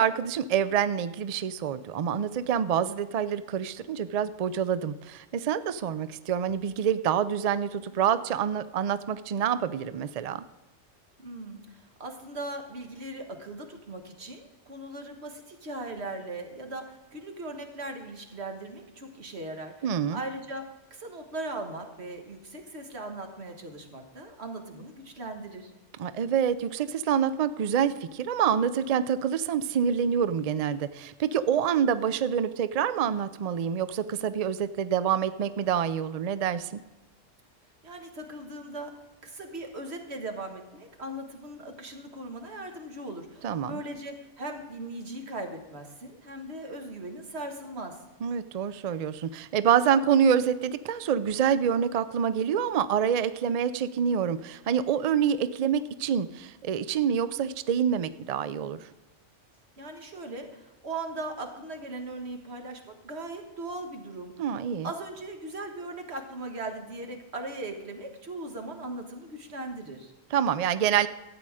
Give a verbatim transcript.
Arkadaşım evrenle ilgili bir şey sordu ama anlatırken bazı detayları karıştırınca biraz bocaladım. Ve sana da sormak istiyorum. Hani bilgileri daha düzenli tutup rahatça anla- anlatmak için ne yapabilirim mesela? Hımm. Aslında bilgileri akılda tutmak için konuları basit hikayelerle ya da günlük örneklerle ilişkilendirmek çok işe yarar. Hı, Ayrıca kısa notlar almak ve yüksek sesle anlatmaya çalışmak da anlatımını güçlendirir. a, evet, yüksek sesle anlatmak güzel fikir ama anlatırken takılırsam sinirleniyorum genelde. Peki o anda başa dönüp tekrar mı anlatmalıyım yoksa kısa bir özetle devam etmek mi daha iyi olur? Ne dersin? Yani takıldığında kısa bir özetle devam etmek anlatımın akışını korumana yardımcı olur. Tamam. Böylece hem dinleyiciyi kaybetmezsin hem de özgüvenin sarsılmaz. Evet, doğru söylüyorsun. E, bazen konuyu özetledikten sonra güzel bir örnek aklıma geliyor ama araya eklemeye çekiniyorum. Hani o örneği eklemek için e, için mi yoksa hiç değinmemek mi daha iyi olur? Yani şöyle, o anda aklına gelen örneği paylaşmak gayet doğal bir durum. Ha, iyi. Az önce güzel bir örnek aklıma geldi diyerek araya eklemek çoğu zaman anlatımı güçlendirir. Tamam, yani genel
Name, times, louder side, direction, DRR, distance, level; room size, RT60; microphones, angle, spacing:
voice 1, 0.0-10.4 19.8-20.2 26.0-36.8 43.4-43.8 48.2-58.8 64.4-64.9 70.3-71.1, right 8 dB, 75° right, 14 dB, 0.3 m, -27 dB
voice 2, 11.2-20.6 20.9-25.7 37.8-48.0 59.8-64.5 64.8-70.1, right 2 dB, 60° right, 5 dB, 1.7 m, -39 dB
12.5 x 8.7 x 4.8 m, 1.1 s
omnidirectional pair, 1.3 m